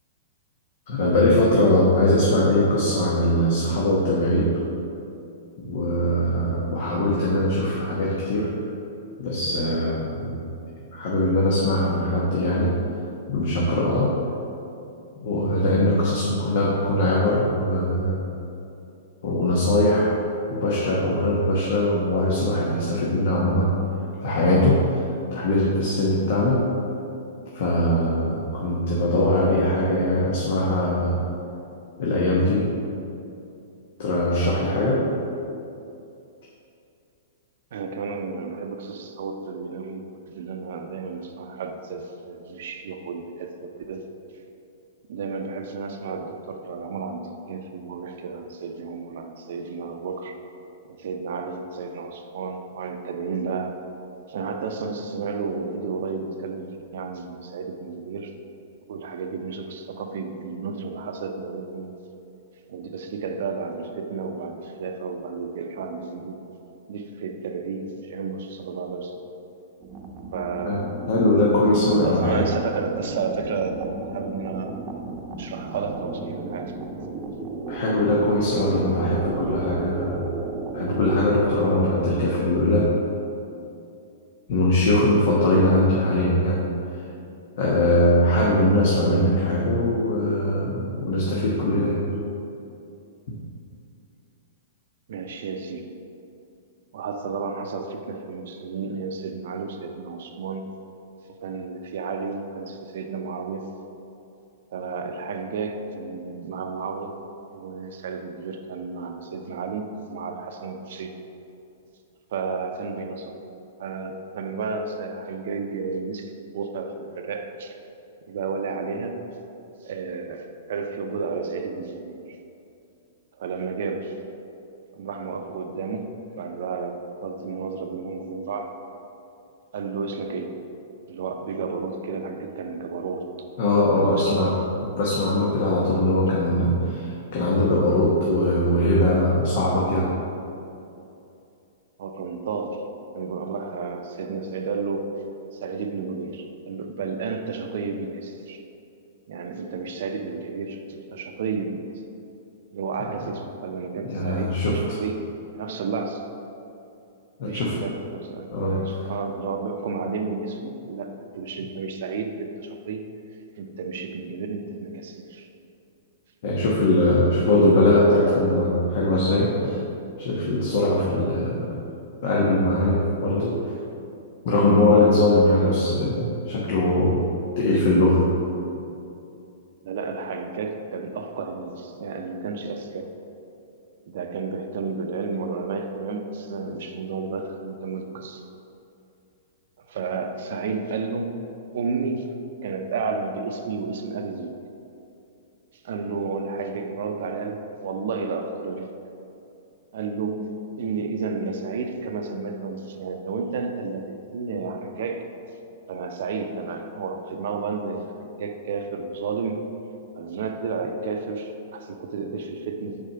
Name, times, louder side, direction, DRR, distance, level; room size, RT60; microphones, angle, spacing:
voice 1, 0.9-4.5 5.6-8.5 9.2-10.4 10.7-12.7 13.3-14.1 15.2-18.2 19.2-20.1 20.5-23.7 24.2-25.0 25.3-26.7 27.5-31.2 32.0-32.6 34.0-35.0 70.6-70.8 71.1-72.4 77.7-80.3 80.7-82.9 84.5-86.6 87.6-92.0 93.3-93.4 133.6-134.5 135.0-140.1 154.0-155.0 157.4-157.7 158.5-158.8 166.4-169.8 170.2-171.8 172.2-173.5 174.4-177.2 177.6-178.2, left 1 dB, 60° left, -4 dB, 1.1 m, -21 dB
voice 2, 37.7-44.1 45.1-50.4 51.0-53.8 54.3-56.7 56.9-58.3 58.9-61.9 62.7-66.4 66.9-69.2 70.3-71.3 71.9-74.7 75.4-76.8 95.1-95.9 96.9-100.6 101.3-103.7 104.7-107.2 107.5-111.1 112.3-113.3 113.8-117.8 118.2-119.2 119.8-122.4 123.4-124.2 124.9-128.8 129.7-130.6 131.1-133.3 133.9-134.6 142.0-142.8 143.1-145.1 145.5-148.6 149.3-151.9 152.7-156.3 157.5-163.0 163.6-165.5 179.8-183.1 184.1-188.5 189.9-191.4 191.7-194.5 195.8-198.9 199.9-200.5 200.8-205.3 205.9-209.7 210.2-213.0, right 4 dB, 65° right, 5 dB, 0.5 m, -32 dB
sound 1, 69.8-82.2, right 3 dB, 25° right, 0.8 m, -34 dB
5.0 x 4.4 x 5.6 m, 2.7 s
hypercardioid pair, 120°, 0 cm